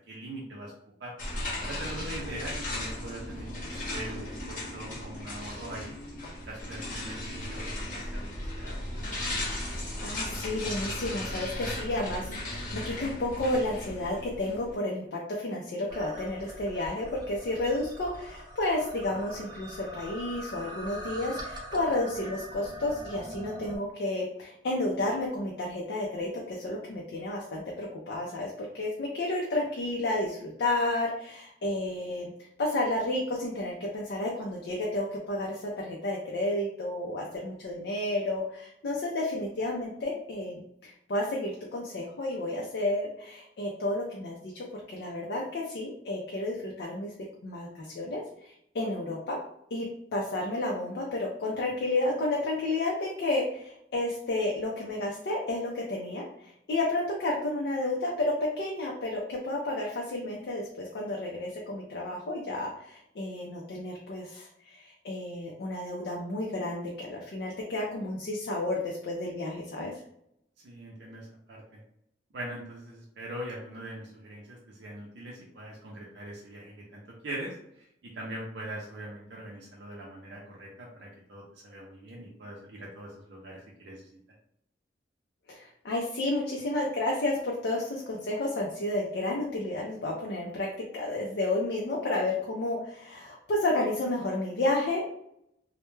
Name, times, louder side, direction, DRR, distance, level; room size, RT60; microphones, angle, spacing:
voice 1, 0.1-0.7 1.0-1.1 1.6-6.0 6.4-8.8 70.6-71.8 72.3-84.2, right 1 dB, 80° right, -3 dB, 0.5 m, -42 dB
sound 1, 1.2-14.7, left 1 dB, 50° left, 0.8 m, -36 dB
voice 2, 9.6-32.3 32.6-47.1 47.4-49.4 49.7-69.9 85.5-90.7 90.9-95.2, left 2 dB, 70° left, -2 dB, 0.4 m, -31 dB
sound 2, 15.9-23.8, right 1 dB, 25° right, 0.4 m, -43 dB
2.1 x 2.1 x 3.0 m, 0.74 s
head